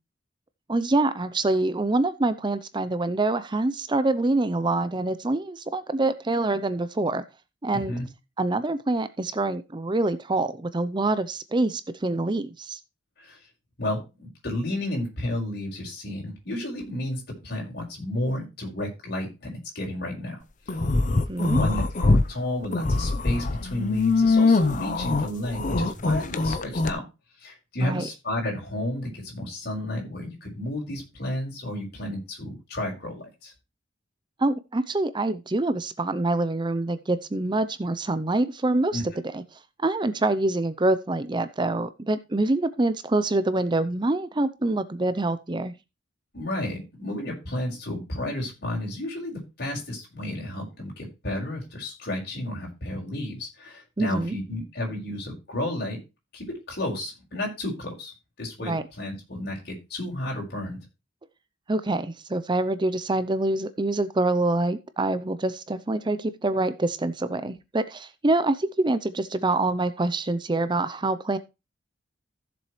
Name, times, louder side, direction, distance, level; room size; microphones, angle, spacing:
voice 1, 0.7-7.2 7.6-8.0 8.4-12.8 21.1-21.6 27.8-28.1 34.4-39.0 39.3-39.4 39.8-45.7 54.0-54.4 58.6-58.8 61.7-71.4, right 2 dB, 25° right, 0.6 m, -25 dB
voice 2, 7.7-8.0 13.2-13.4 13.8-20.4 20.7-20.8 21.4-27.1 27.4-33.5 38.9-39.0 46.3-56.0 56.3-58.1 58.4-60.8, left 1 dB, 55° left, 5.3 m, -32 dB
sound 1, 20.7-22.3 22.6-26.9, left 3 dB, 40° left, 0.7 m, -23 dB
15.5 x 7.0 x 3.2 m
head